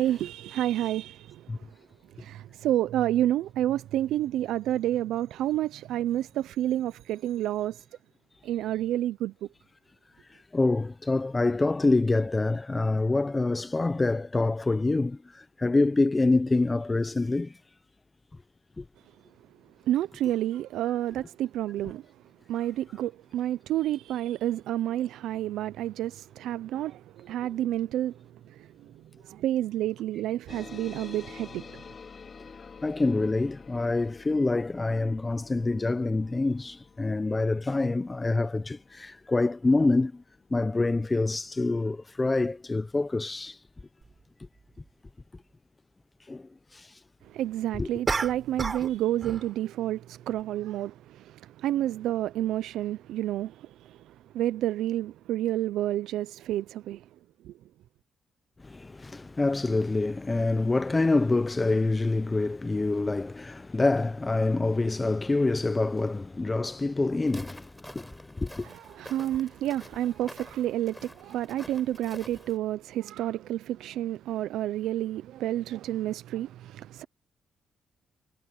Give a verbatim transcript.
Hi, hi, hi. So, uh, you know, I was thinking the other day about how much I miss the feeling of getting lost in a really good book. Oh, thought, I totally get that. Uh, what uh, sparked that thought for you? Have you picked anything up recently? Not really. Uh, that's the problem. My re- go- my to read pile is a mile high, but I just have not had the mental space lately. Life has been a bit hectic. I can relate. I feel like I am constantly juggling things, and by the time I have a ju- quiet moment, my brain feels too fried to focus. Exactly. It's like my brain goes into default scroll mode. I miss the emotion, you know, where the real real world just fades away. Absolutely. And what kind of books are usually grab you like that? I'm always uh, curious about what draws people in. Um, yeah, I'm perfectly eclectic, but I tend to gravitate towards historical fiction or a really well written mystery.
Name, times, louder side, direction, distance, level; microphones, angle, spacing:
voice 1, 0.0-1.7 2.2-7.8 8.4-9.5 19.9-22.0 22.5-31.7 47.2-57.0 57.4-57.5 68.6-77.0, right 13 dB, 85° right, 0.5 m, -30 dB
voice 2, 10.3-17.6 18.8-18.9 32.8-40.2 40.5-43.6 46.3-47.0 47.7-47.9 58.6-68.7, left 2 dB, 20° left, 0.7 m, -26 dB
sound 1, 30.5-41.4, left 5 dB, 40° left, 5.0 m, -49 dB
sound 2, 44.0-44.1 48.1-48.9 49.2-49.5, right 4 dB, 30° right, 3.7 m, -30 dB
Walk footsteps, 67.2-72.6, equal, ahead, 4.3 m, -47 dB
cardioid pair, 90°, 0 cm